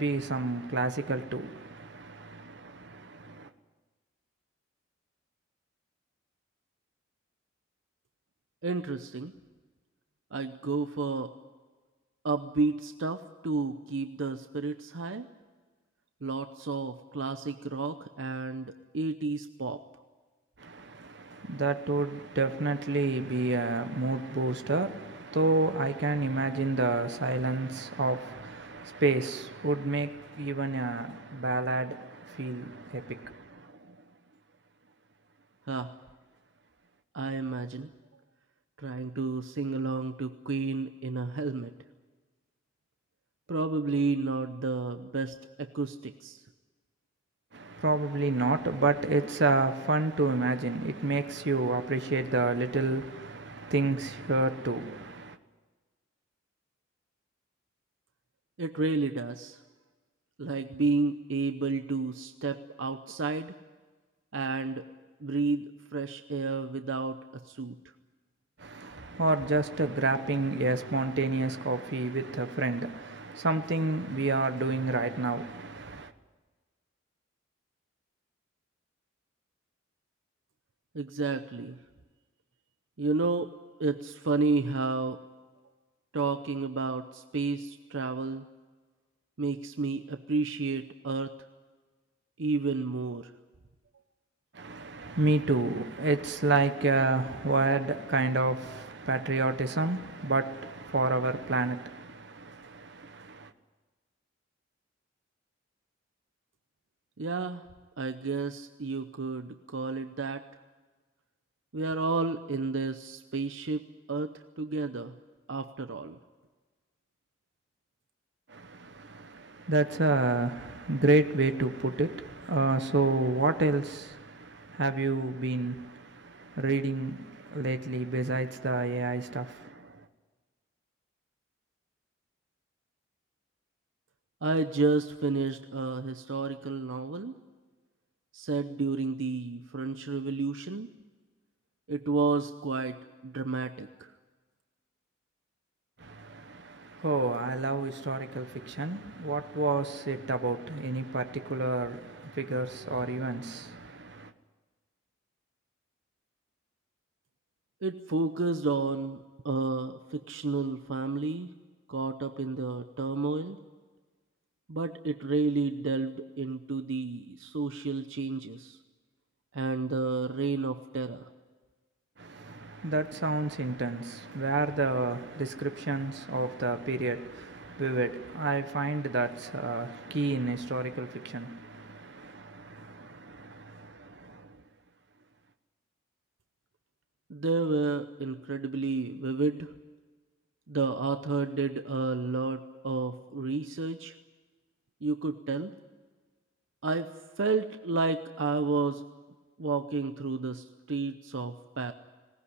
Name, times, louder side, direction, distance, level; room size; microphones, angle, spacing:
voice 1, 0.0-3.5 20.6-34.0 47.5-55.4 68.6-76.1 94.5-103.5 118.5-130.0 146.0-154.3 172.2-184.6, right 2 dB, 60° right, 1.2 m, -29 dB
voice 2, 8.6-9.3 10.3-11.3 12.2-15.3 16.2-19.8 35.7-35.9 37.1-37.9 38.8-41.7 43.5-46.4 58.6-59.6 60.4-63.5 64.3-64.9 65.2-67.8 80.9-81.8 83.0-83.5 83.8-85.2 86.1-88.5 89.4-91.4 92.4-93.3 107.2-107.6 108.0-110.4 111.7-115.1 115.5-116.2 134.4-137.3 138.3-140.9 141.9-144.1 157.8-161.5 161.9-163.6 164.7-168.8 169.5-171.3 187.3-189.7 190.7-194.2 195.0-195.7 196.8-199.0 199.6-201.9, right 3 dB, 80° right, 0.8 m, -31 dB
20.0 x 18.5 x 9.8 m
head